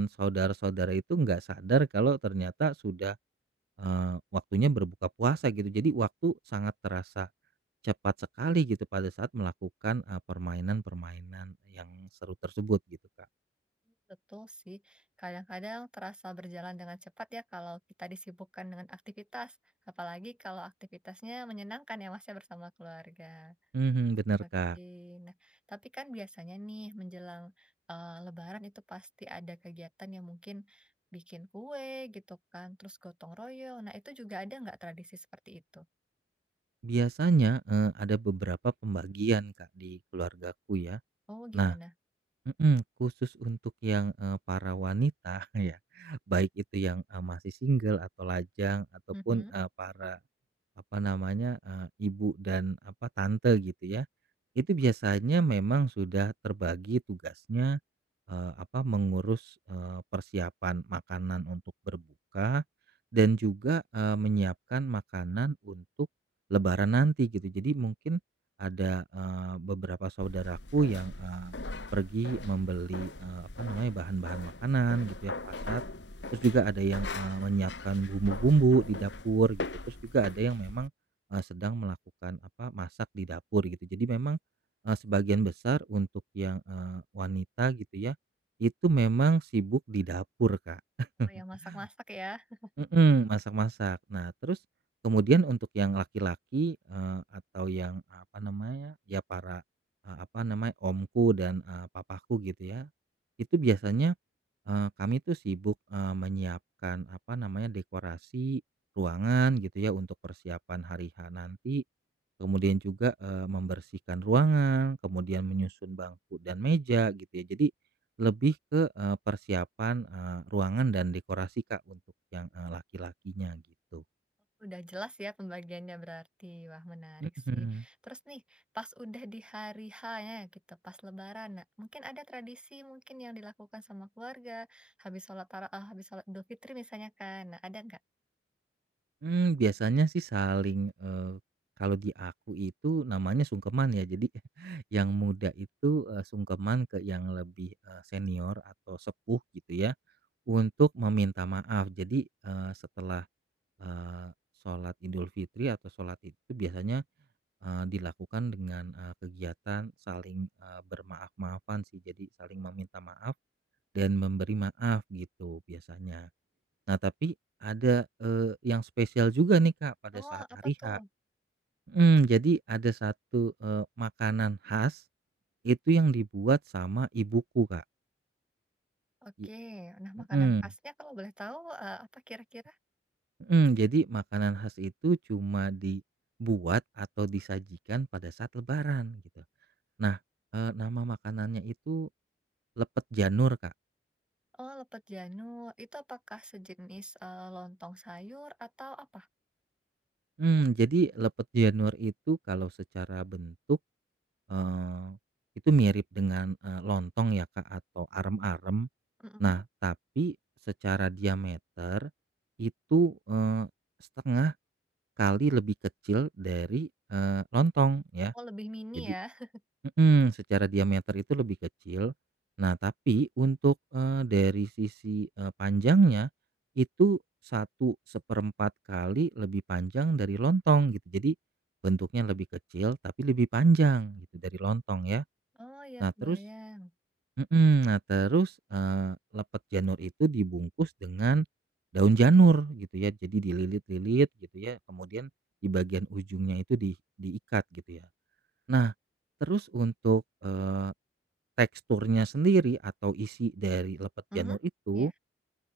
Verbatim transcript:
saudara-saudara itu nggak sadar kalau ternyata sudah, eee, waktunya berbuka puasa gitu. Jadi waktu sangat terasa cepat sekali gitu pada saat melakukan, eee, permainan-permainan yang seru tersebut gitu, Kak. Betul sih, kadang-kadang terasa berjalan dengan cepat ya kalau kita disibukkan dengan aktivitas, apalagi kalau aktivitasnya menyenangkan ya Mas ya bersama keluarga. Mhm, bener, Kak. Oke, nah tapi kan biasanya nih menjelang eh, Lebaran itu pasti ada kegiatan yang mungkin bikin kue gitu kan, terus gotong royong. Nah itu juga ada nggak tradisi seperti itu? Biasanya, eee, ada beberapa pembagian, Kak, di keluargaku ya. Oh Nah, gimana? mhm, khusus untuk yang, eee, para wanita ya, baik itu yang, eee, masih single atau lajang ataupun, Mhm. eee, para apa namanya, eee, ibu dan apa, tante gitu ya, itu biasanya memang sudah terbagi tugasnya, eee, apa, mengurus, eee, persiapan makanan untuk berbuka dan juga, eee, menyiapkan makanan untuk lebaran nanti gitu. Jadi mungkin ada, eee, beberapa saudaraku yang, eee, pergi membeli, eee, apa namanya, bahan-bahan makanan gitu ya ke pasar, terus juga ada yang, eee, menyiapkan bumbu-bumbu di dapur gitu, terus juga ada yang memang, eee, sedang melakukan apa, masak di dapur gitu. Jadi memang, eee, sebagian besar untuk yang, eee, wanita gitu ya, itu memang sibuk di dapur, Kak. Oh yang masak-masak ya? Mhm, masak-masak. Nah, terus kemudian untuk yang laki-laki, eee, atau yang apa namanya, ya para, eee, apa namanya, omku dan, eee, papaku gitu ya, itu biasanya, eee, kami tuh sibuk, eee, menyiapkan apa namanya, dekorasi ruangan gitu ya untuk persiapan hari H nanti, kemudian juga, eee, membersihkan ruangan, kemudian menyusun bangku dan meja gitu ya. Jadi lebih ke, eee, persiapan, eee, ruangan dan dekorasi, Kak, untuk yang, eee, laki-lakinya gitu. Udah jelas ya pembagiannya berarti. Wah, menarik sih. Mhm. Terus nih, pas udah di hari H-nya gitu, pas Lebaran, nah, mungkin ada tradisi mungkin yang dilakukan sama keluarga, habis sholat tara eh, habis sholat Idul Fitri misalnya kan. Nah, ada nggak? Mmm, biasanya sih saling, eee, kalau di aku itu namanya sungkeman ya. Jadi yang muda itu, eee, sungkeman ke yang lebih, eee, senior atau sepuh gitu ya, untuk meminta maaf. Jadi, eee, setelah, eee, sholat Idul Fitri atau sholat itu biasanya, eee, dilakukan dengan, eee, kegiatan saling, eee, bermaaf-maafan sih. Jadi saling meminta maaf dan memberi maaf gitu biasanya. Nah, tapi ada, eee, yang spesial juga nih, Kak, pada Oh, saat apa hari H. tuh? Mhm, jadi ada satu, eee, makanan khas itu yang dibuat sama ibuku, Kak. I Oke. Nah, makanan mhm, khasnya kalau boleh tahu, eee, apa kira-kira? mhm, jadi makanan khas itu cuma dibuat atau disajikan pada saat lebaran gitu. Nah, eee, nama makanannya itu lepet janur, Kak. Oh, lepet janur. Itu apakah sejenis, eee, lontong sayur atau apa? Mmm, jadi lepet janur itu kalau secara bentuk Eee, itu mirip dengan, eee, lontong ya, Kak, atau arem-arem. Mhm. Nah, tapi secara diameter itu, eee, setengah kali lebih kecil dari, eee, lontong ya. Oh, lebih mini Jadi ya? mhm, secara diameter itu lebih kecil. Nah, tapi untuk, eee, dari sisi, eee, panjangnya itu satu seperempat kali lebih panjang dari lontong gitu. Jadi bentuknya lebih kecil tapi lebih panjang gitu dari lontong ya. Oh, ya Nah terus kebayang. mhm, nah terus, eee, lepet janur itu dibungkus dengan daun janur gitu ya. Jadi dililit-lilit gitu ya, kemudian di bagian ujungnya itu di diikat gitu ya. Nah, terus untuk, eee, teksturnya sendiri atau isi dari lepet Mhm, janur itu, iya.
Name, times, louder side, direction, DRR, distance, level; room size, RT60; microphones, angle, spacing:
voice 1, 0.0-3.2 3.8-7.3 7.8-12.8 23.7-24.8 36.8-41.0 41.5-41.7 42.5-48.9 49.3-50.2 50.9-52.8 53.2-54.1 54.6-57.8 58.3-61.6 61.9-62.0 62.3-62.6 63.1-65.8 66.5-68.2 68.6-71.5 71.9-75.8 76.3-80.9 81.3-82.0 82.2-82.9 83.1-84.4 84.8-86.1 86.4-88.2 88.6-91.3 91.7-91.8 92.8-94.6 95.0-99.6 100.1-102.9 103.5-104.1 104.7-108.6 109.0-110.1 110.4-111.8 112.4-116.1 116.4-117.7 118.2-122.0 122.3-123.6 123.9-124.0 127.2-127.8 139.2-141.4 141.8-144.3 144.6-148.5 148.9-149.0 149.3-149.4 149.7-149.9 150.5-153.2 153.8-154.3 154.7-156.2 156.5-157.0 157.6-161.8 162.2-163.3 163.9-166.3 166.9-167.3 167.6-171.0 171.9-175.0 175.6-177.8 179.4-179.5 180.3-180.6 183.4-186.0 186.4-189.2 190.0-190.2 190.5-192.1 192.8-192.9 193.1-193.7 200.4-203.8 204.5-205.2 205.7-208.9 209.4-210.4 210.8-212.1 212.6-213.7 214.3-214.5 215.2-215.7 216.0-218.3 219.0-219.1 220.0-221.6 221.9-222.1 222.6-226.3 226.8-227.2 227.5-231.3 231.8-232.5 232.7-234.2 234.5-235.2 236.0-236.4 237.4-239.4 239.7-241.5 241.9-244.3 244.5-245.3 245.6-248.0 248.7-248.9 249.4-250.9 251.6-254.1 254.3-254.6 254.9-255.1, right 4 dB, 60° right, 0.4 m, -29 dB
voice 2, 14.3-19.6 20.0-23.6 24.4-24.5 24.8-35.9 41.3-41.9 49.1-49.5 91.3-92.8 124.6-138.0 170.1-171.1 179.2-182.8 194.6-199.3 209.2-209.6 218.3-219.5 235.6-236.9 254.3-254.6 254.9-255.1, equal, 5° right, 3.9 m, -44 dB
Walking down spiral stairs, 70.2-80.9, left 2 dB, 85° left, 2.5 m, -40 dB
open air
head